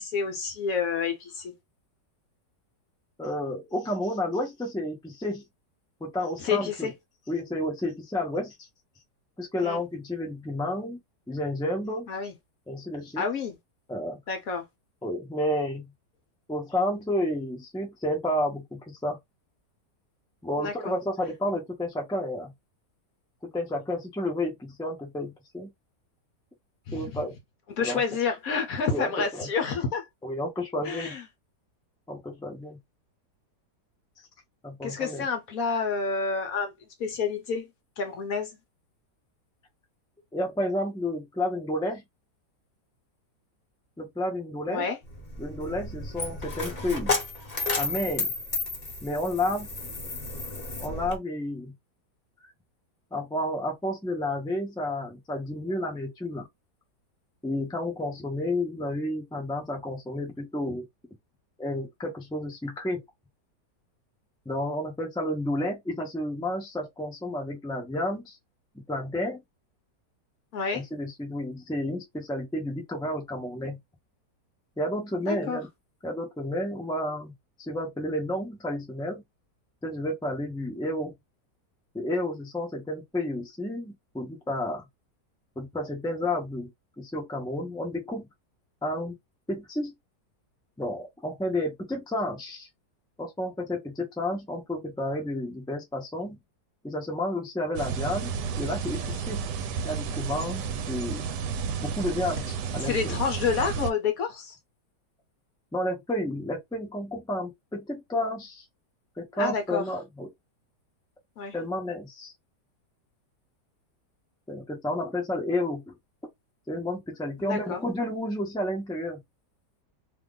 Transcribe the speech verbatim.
C'est aussi, heu, épicé. Heu, au Cameroun, à l'ouest, c'est épicé. Autant au C'est centre, épicé? oui, c'est ouais, c'est épicé à l'ouest, puisque là, Mmh. on cultive du piment, du gingembre, Ah oui. ainsi de Ah suite. oui! Heu, D'accord. oui, mais au centre et sud, c'est pas beaucoup plus ça. Bon, de toute D'accord. façon, ça dépend de tout un chacun, hein. Tout un chacun. Si tu le veux épicé, on te fait épicé. Si tu veux pas, On peut donc choisir, oui, ça on me peut choisir. rassure. Oui, on peut choisir. On peut choisir. En Qu'est-ce que fonction c'est de un plat, heu, un une spécialité camerounaise? Il y a par exemple le plat de ndolé. Le plat de ndolé, Ouais. le ndolé, ce sont certaines feuilles amères, mais on lave, on lave et à for à force de laver, ça ça diminue l'amertume là. Et quand vous consommez, vous avez tendance à consommer plutôt, heu, quelque chose de sucré. Donc on appelle ça le ndolé et ça se mange, ça se consomme avec la viande, du plantain, Ouais. ainsi de suite, oui. C'est une spécialité du littoral camerounais. Il y a d'autres mets, hein, D'accord. il y a d'autres mets, on va je vais appeler les noms traditionnels. Peut-être je vais parler du héro. Le héro, ce sont certaines feuilles aussi, produites par produites par certains arbres ici au Cameroun. On découpe en petits, donc on fait des petites tranches. Lorsqu'on fait ces petites tranches, on peut préparer de diverses façons et ça se mange aussi avec la viande et là, c'est épicé. Il y a du piment et beaucoup de viande à C'est les l'intérieur. tranches de l'arbre d'écorce? Non, les feuilles, les feuilles qu'on coupe en petites tranches, des Ah tranches d'accord. tellement, oui, Ouais. tellement minces. C'est c'est ça, on appelle ça le héro. C'est une bonne spécialité. On met beaucoup D'accord. d'huile rouge aussi à l'intérieur.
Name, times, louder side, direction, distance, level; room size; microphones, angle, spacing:
voice 1, 0.0-1.5 6.4-6.9 9.6-9.8 12.1-12.3 13.2-13.6 14.3-14.6 20.6-20.9 26.9-27.3 27.8-30.1 30.8-31.2 34.8-36.7 37.0-37.7 38.0-38.5 44.7-45.0 70.5-70.8 75.3-75.6 102.8-104.6 109.3-109.8 111.4-111.5 117.4-117.8, left 5 dB, 60° left, 1.0 m, -29 dB
voice 2, 3.2-5.4 6.0-6.9 7.3-8.7 9.4-11.0 11.3-12.1 12.7-13.2 13.9-14.2 15.0-15.9 16.5-19.2 20.4-22.5 23.5-25.7 26.9-27.3 27.8-28.0 28.9-29.5 30.2-31.1 32.1-32.8 34.6-35.3 40.3-42.0 44.0-44.9 45.4-47.2 47.8-48.3 49.0-49.7 50.8-51.7 53.1-56.5 57.4-60.9 61.6-63.0 64.4-68.4 68.9-69.4 70.7-73.8 74.8-75.7 76.0-77.3 77.6-79.2 79.8-81.1 81.9-84.8 85.6-86.7 87.0-88.3 88.8-89.1 89.5-89.9 90.8-92.7 93.2-96.4 96.8-99.5 99.8-101.3 101.8-103.1 105.7-108.6 109.2-110.3 111.5-112.3 114.5-115.9 116.7-119.2, left 1 dB, 5° left, 0.3 m, -31 dB
Coin (dropping), 45.0-51.2, left 3 dB, 25° left, 0.9 m, -32 dB
sound 1, 97.8-103.9, right 6 dB, 75° right, 1.2 m, -32 dB
2.9 x 2.4 x 3.8 m
omnidirectional pair, 1.9 m